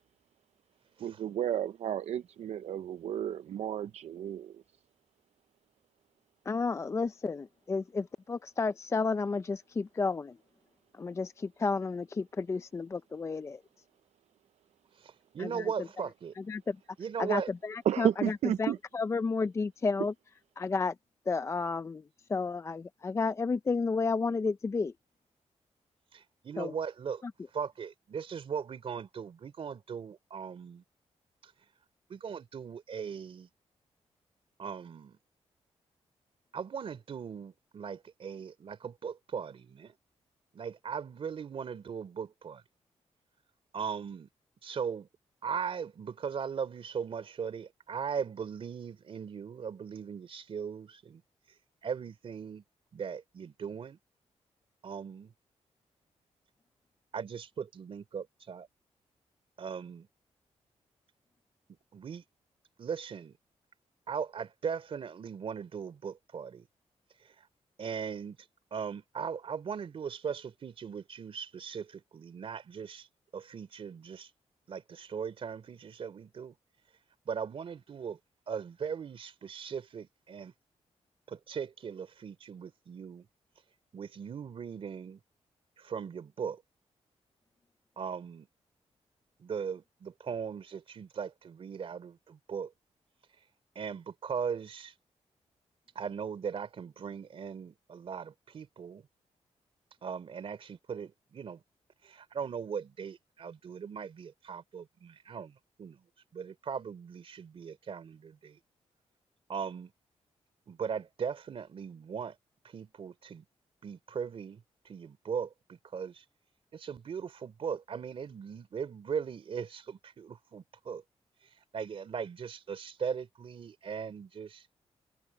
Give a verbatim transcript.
was aware of how intimate of a word margin is. Uh, listen, if, if the book starts selling, I'm going to just keep going. I'm going to just keep telling them to keep producing the book the way it is. You I know what? Fuck back, it. I got the, you know I got what? the back cover, I got the back cover more detailed. I got the, um, so I, I got everything the way I wanted it to be. You so, know what? Look, fuck it. fuck it. This is what we're going to do. We're going to do, um, we're going to do a, um, I want to do like a, like a book party, man. Like, I really want to do a book party. Um, so I, because I love you so much, Shorty, I believe in you. I believe in your skills and everything that you're doing. Um, I just put the link up top. Um, we, listen, I, I definitely want to do a book party. And um, I, I want to do a special feature with you specifically, not just a feature, just like the story time features that we do, but I want to do a, a very specific and particular feature with you, with you reading from your book, um, the the poems that you'd like to read out of the book. And because I know that I can bring in a lot of people, um, and actually put it, you know, I don't know what date I'll do it. It might be a pop-up. I don't know. Who knows? But it probably should be a calendar date. Um, but I definitely want people to be privy to your book because it's a beautiful book. I mean, it it really is a beautiful book. Like like just aesthetically and just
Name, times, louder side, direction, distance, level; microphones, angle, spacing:
voice 1, 1.0-4.6 17.9-18.8, right 10 dB, 70° right, 0.5 m, -32 dB
voice 2, 6.5-10.4 11.0-13.6 15.4-15.9 16.4-16.8 17.2-20.1 20.6-20.9 21.3-22.0 22.3-24.9 26.6-26.7, left 4 dB, 25° left, 0.4 m, -32 dB
voice 3, 15.0-16.3 17.0-17.5 26.1-27.2 27.5-30.8 31.4-31.5 32.1-33.5 34.6-35.2 36.5-39.9 40.5-42.6 43.7-44.3 44.6-45.1 45.4-51.2 51.8-52.6 52.9-54.0 54.8-55.3 57.1-58.7 59.6-60.1 61.9-62.2 62.8-63.3 64.1-66.7 67.8-68.4 68.7-73.1 73.3-74.3 74.7-76.5 77.2-78.2 78.5-80.5 81.3-83.3 83.9-85.2 85.8-86.6 88.0-88.5 89.4-92.7 93.7-94.9 95.9-99.0 100.0-101.6 102.0-106.0 106.3-108.6 109.5-109.9 110.7-112.3 112.7-113.4 113.8-116.2 116.7-121.0 121.7-124.6, right 6 dB, 50° right, 3.2 m, -39 dB
wide cardioid pair, 155°, 12 cm